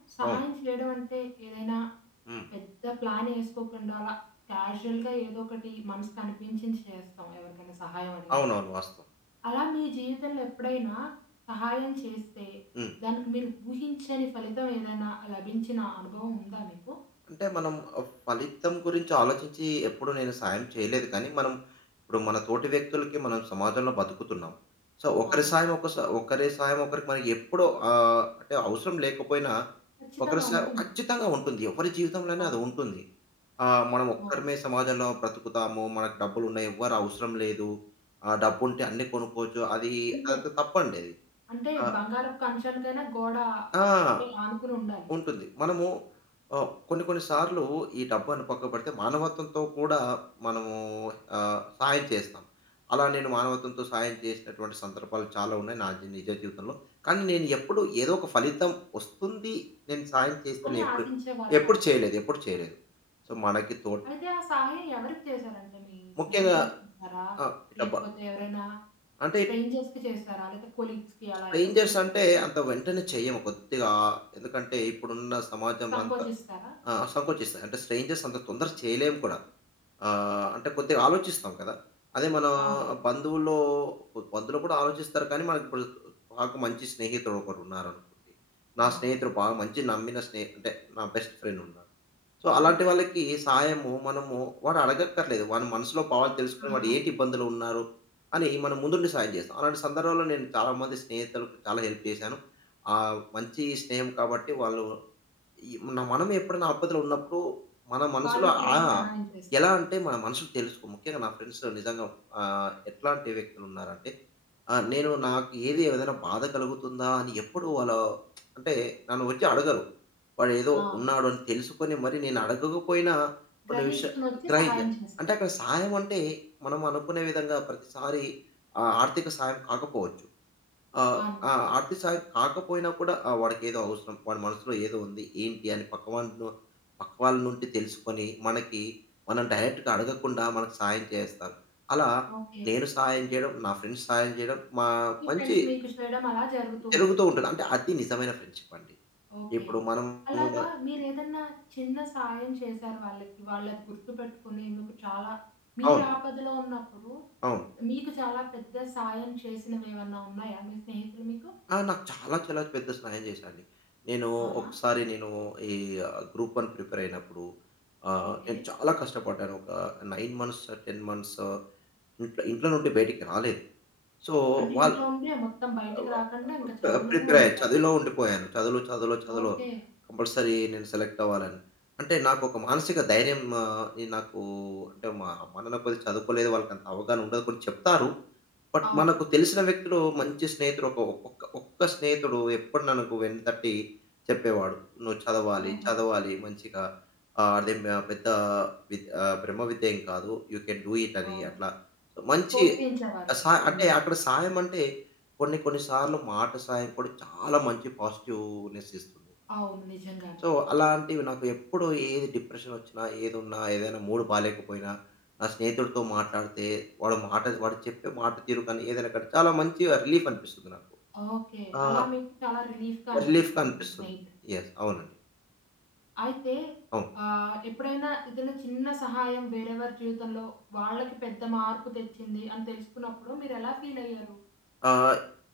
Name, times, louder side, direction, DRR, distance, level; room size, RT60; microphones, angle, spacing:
voice 1, 0.0-1.9 2.5-4.2 4.5-8.4 9.4-11.1 11.5-12.6 13.0-17.0 25.2-25.6 30.0-30.9 32.4-32.7 34.2-34.4 40.1-40.4 41.5-43.9 44.2-45.1 60.6-61.7 64.0-66.7 67.0-67.4 67.8-68.8 69.5-71.9 75.9-76.8 82.6-82.8 88.8-89.0 92.6-93.0 96.6-97.0 108.2-109.4 120.7-121.0 123.7-125.1 131.1-131.4 142.3-142.8 145.2-147.1 149.3-149.8 150.3-155.4 155.8-157.2 157.8-161.5 164.4-164.7 168.2-168.6 174.6-177.7 179.3-179.8 188.8-189.1 195.6-195.9 201.2-201.5 202.5-203.9 209.5-210.4 221.1-223.3 223.5-224.2 226.2-226.7 227.1-234.4, left 1 dB, 70° left, 0 dB, 1.8 m, -34 dB
voice 2, 8.3-8.9 12.7-12.9 17.4-21.6 22.1-24.5 25.0-29.6 30.3-30.7 31.0-33.0 33.6-37.8 38.2-41.1 41.8-41.9 43.7-44.2 45.1-46.0 46.5-52.3 52.9-56.7 57.0-59.6 59.9-61.0 61.5-62.7 63.3-64.0 66.2-66.7 67.4-67.5 67.8-68.0 69.2-69.5 71.5-76.1 76.8-79.4 80.0-81.8 82.1-85.9 86.3-88.0 88.8-91.8 92.4-97.9 98.3-102.4 102.8-105.0 105.6-107.5 107.9-109.0 109.5-112.7 113.0-114.0 114.7-118.2 118.7-119.8 120.4-123.3 123.7-124.1 124.5-124.7 125.2-128.3 128.7-130.1 130.9-136.5 137.2-138.9 139.3-141.5 141.9-142.2 142.6-145.7 146.9-148.5 149.5-150.6 155.8-156.1 157.4-157.6 161.7-163.6 164.1-167.5 168.0-171.6 172.2-173.6 174.2-175.0 175.9-176.2 176.8-179.6 180.1-181.6 182.0-187.6 187.8-188.1 188.7-191.2 191.8-193.8 194.3-196.9 197.4-201.7 202.2-202.7 203.3-204.9 205.4-209.0 210.4-215.0 215.4-217.8 218.0-220.8 221.7-222.0 223.1-224.1 224.5-225.1 226.9-227.0 234.8-235.2, left 2 dB, 20° left, 6 dB, 0.6 m, -28 dB
5.5 x 3.3 x 5.5 m, 0.43 s
head